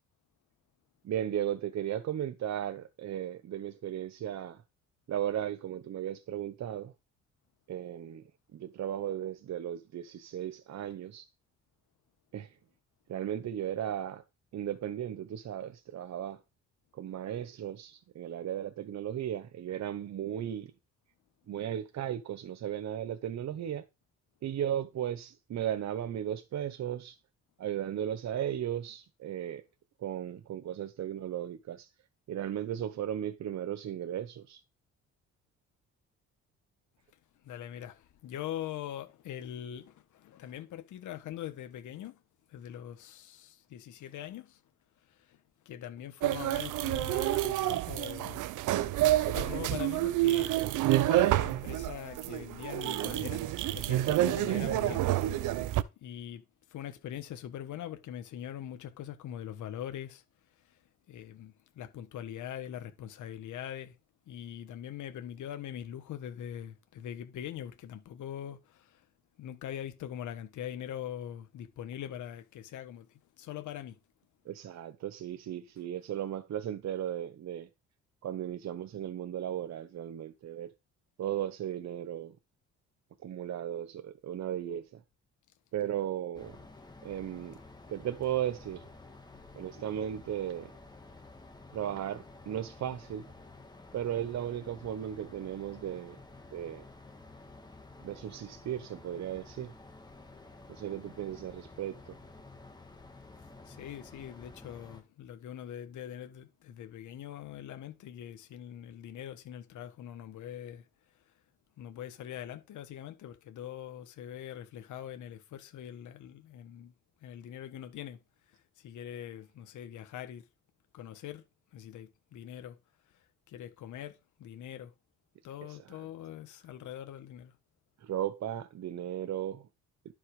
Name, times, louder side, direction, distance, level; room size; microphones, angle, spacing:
voice 1, 1.0-4.6 5.1-6.9 7.7-11.3 12.3-12.6 13.1-14.2 14.5-16.4 16.9-20.7 21.5-23.9 24.4-27.2 27.6-29.6 30.0-31.9 32.3-34.6 74.4-77.7 78.2-80.7 81.2-82.4 83.2-85.0 85.7-86.6 87.0-87.6 87.9-88.9 89.6-90.7 91.7-93.3 93.9-96.2 96.5-96.8 98.0-99.7 100.7-102.2 125.7-126.0 128.0-129.7, right 10 dB, 60° right, 1.0 m, -36 dB
voice 2, 37.4-42.2 42.5-44.6 45.0-48.4 49.1-50.6 51.0-53.4 53.7-55.0 56.0-60.2 60.5-64.0 64.3-69.1 69.4-74.0 103.4-110.9 111.3-111.4 111.8-116.9 117.2-118.2 118.5-120.5 120.9-121.5 121.7-122.8 123.1-124.9 125.4-127.5, left 10 dB, 75° left, 1.5 m, -43 dB
sound 1, 46.2-55.8, right 14 dB, 85° right, 0.7 m, -28 dB
sound 2, 86.3-105.0, left 3 dB, 15° left, 2.1 m, -52 dB
11.5 x 5.6 x 4.9 m
cardioid pair, 90°, 30 cm